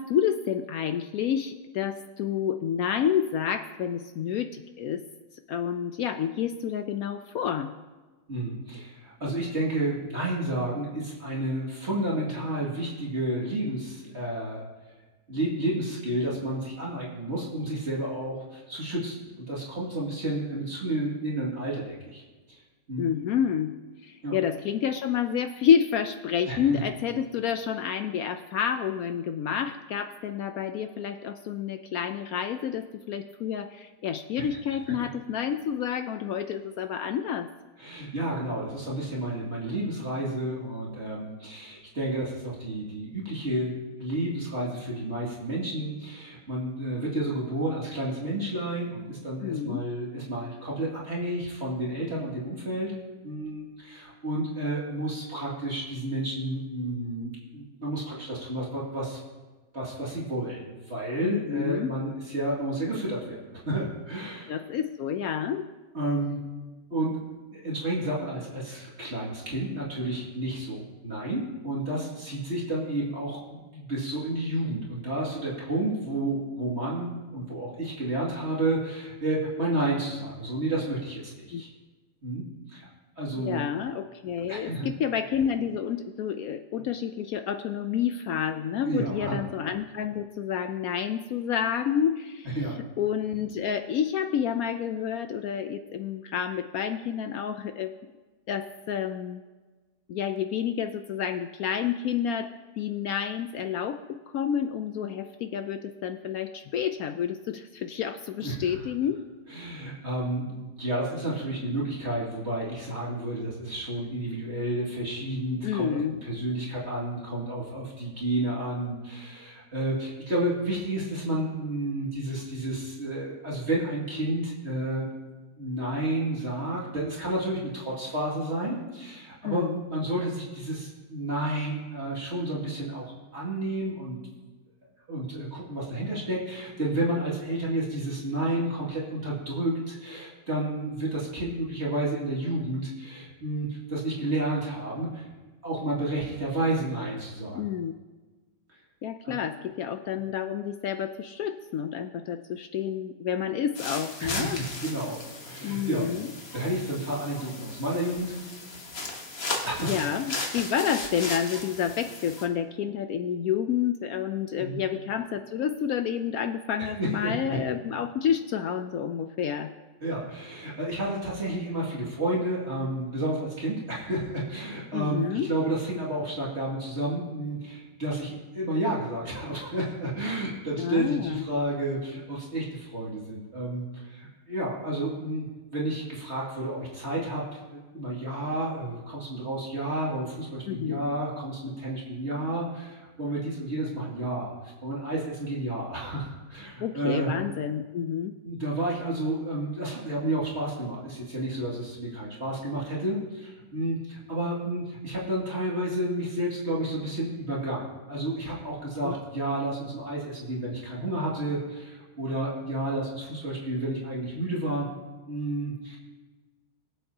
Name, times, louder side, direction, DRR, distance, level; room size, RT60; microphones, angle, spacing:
voice 1, 0.0-5.0 5.5-7.7 23.0-23.7 24.0-37.5 49.4-49.9 61.2-61.9 64.5-65.7 81.5-81.6 83.4-92.5 93.0-97.9 98.5-99.4 100.1-102.5 102.8-109.2 115.6-116.2 129.4-129.8 147.5-147.9 149.0-154.6 155.6-156.3 159.8-169.7 174.9-175.5 180.8-181.4 190.7-191.0 196.8-198.3 209.0-209.1, left 8 dB, 70° left, 8 dB, 0.8 m, -29 dB
voice 2, 8.3-14.6 15.3-22.2 22.9-23.1 24.2-24.3 26.5-26.8 34.4-34.5 35.0-35.1 37.8-52.9 53.2-59.2 59.7-64.5 65.9-66.4 66.9-67.2 67.5-81.7 82.2-82.9 83.2-83.6 84.5-84.9 88.8-89.4 92.4-92.8 108.4-108.9 109.5-125.1 125.6-134.2 135.1-145.3 145.6-147.6 149.2-149.3 154.2-156.1 156.5-158.4 159.6-160.0 164.6-164.8 167.0-167.6 170.0-194.5 194.8-197.3 198.4-214.9 215.3-216.0, right 1 dB, 35° right, -5 dB, 2.5 m, -31 dB
sound 1, 153.7-162.5, left 3 dB, 40° left, 1.4 m, -37 dB
21.5 x 7.8 x 2.8 m, 1.3 s
omnidirectional pair, 1.9 m